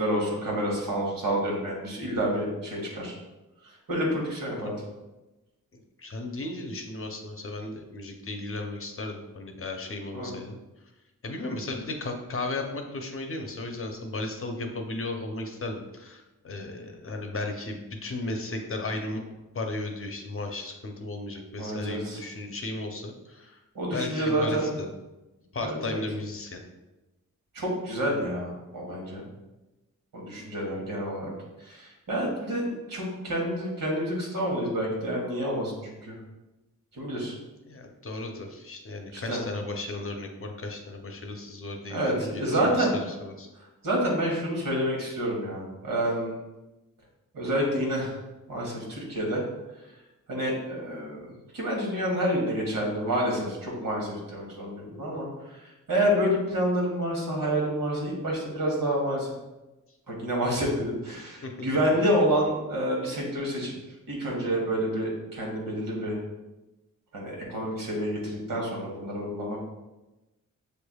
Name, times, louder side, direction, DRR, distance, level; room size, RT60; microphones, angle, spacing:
voice 1, 0.0-3.2 3.9-4.7 10.1-10.3 21.6-22.2 23.7-24.7 25.6-26.0 27.5-29.2 30.1-31.3 31.6-36.2 36.9-37.3 39.1-39.4 41.9-42.9 43.8-46.3 47.3-48.2 48.5-49.4 50.3-55.6 55.9-59.3 60.1-63.7 64.1-66.2 67.1-69.6, equal, 85° right, -2 dB, 1.5 m, -28 dB
voice 2, 6.0-10.6 11.2-19.2 19.5-23.6 23.9-24.9 25.5-26.6 37.6-43.5 61.4-61.7, left 2 dB, 40° left, 3 dB, 0.7 m, -35 dB
6.6 x 3.3 x 2.3 m, 1.0 s
wide cardioid pair, 90°, 33 cm